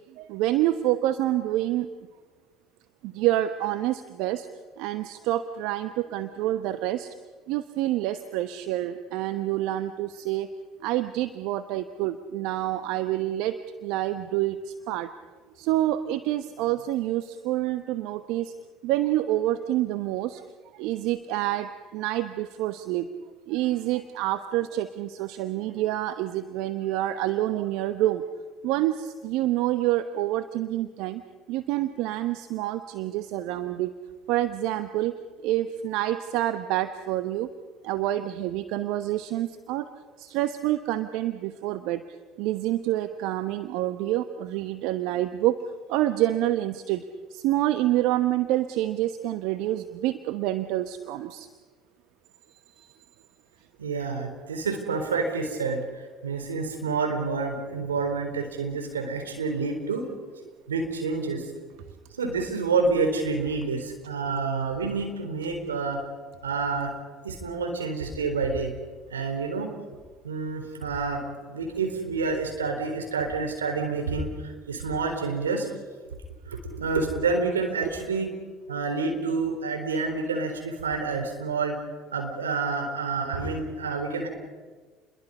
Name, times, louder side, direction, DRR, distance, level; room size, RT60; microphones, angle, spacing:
voice 1, 0.1-1.9 3.0-4.5 4.8-7.1 7.5-10.5 10.8-15.1 15.6-18.5 18.8-20.5 20.7-23.1 23.5-28.2 28.6-31.2 31.5-33.9 34.3-35.1 35.4-37.5 37.8-39.9 40.2-42.0 42.4-45.6 45.9-47.0 47.3-51.5 52.8-52.9, right 14 dB, 65° right, 10 dB, 1.0 m, -27 dB
voice 2, 53.8-60.0 60.7-61.5 62.2-66.0 66.4-66.9 67.2-68.7 69.1-69.7 70.2-75.7 76.5-78.3 78.7-81.8 82.1-84.3, right 4 dB, 90° right, 4 dB, 4.1 m, -28 dB
29.5 x 22.0 x 5.5 m, 1.4 s
hypercardioid pair, 65°, 0 cm